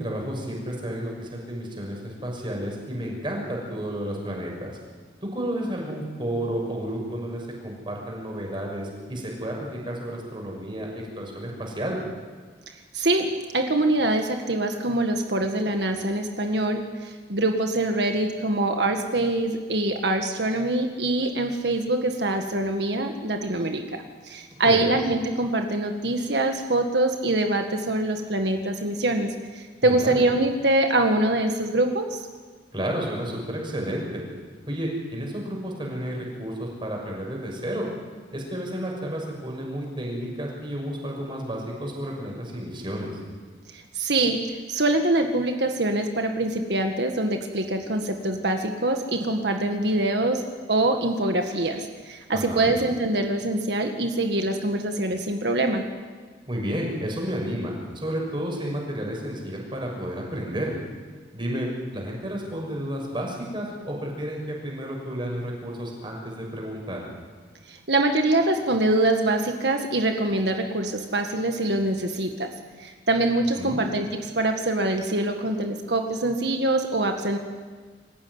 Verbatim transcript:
Trabajo siempre estar en una misión de misiones espaciales y me encanta todo lo de los planetas. ¿Tú conoces algún foro o grupo donde se compartan novedades y se pueda platicar sobre astronomía y exploración espacial? Sí, hay comunidades activas como los foros de la NASA en español, grupos en Reddit como RSpace y Astronomy y en Facebook está Astronomía Latinoamérica. Qué Ahí la bien. gente comparte noticias, fotos y debates sobre los planetas y misiones. ¿Te gustaría Ajá. unirte a uno de estos grupos? Claro, suena súper excelente. Oye, ¿en esos grupos también hay recursos para aprender desde cero? Es que a veces las charlas se ponen muy técnicas y yo busco algo más básico sobre planetas y misiones. Sí, suelen tener publicaciones para principiantes donde explican conceptos básicos y comparten videos o infografías. Así Ajá. puedes entender lo esencial y seguir las conversaciones sin problema. Muy bien, eso me anima, sobre todo si hay materiales sencillos para poder aprender. Dime, ¿la gente responde dudas básicas o prefieren que primero tú leas los recursos antes de preguntar? La mayoría responde dudas básicas y recomienda recursos fáciles si los necesitas. También muchos comparten tips para observar el cielo con telescopios sencillos o apps en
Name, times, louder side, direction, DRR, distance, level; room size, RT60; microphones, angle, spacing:
voice 1, 0.0-4.8 5.2-12.0 24.6-25.0 29.8-30.2 32.7-34.2 34.7-37.9 38.3-43.1 52.3-52.8 56.5-60.7 61.3-67.0 73.6-73.9, equal, 25° right, 0 dB, 6.3 m, -31 dB
voice 2, 12.9-23.8 24.3-32.2 43.7-55.8 67.7-72.5 72.8-77.4, right 2 dB, 65° right, 4 dB, 1.8 m, -24 dB
26.0 x 15.5 x 9.7 m, 1.5 s
head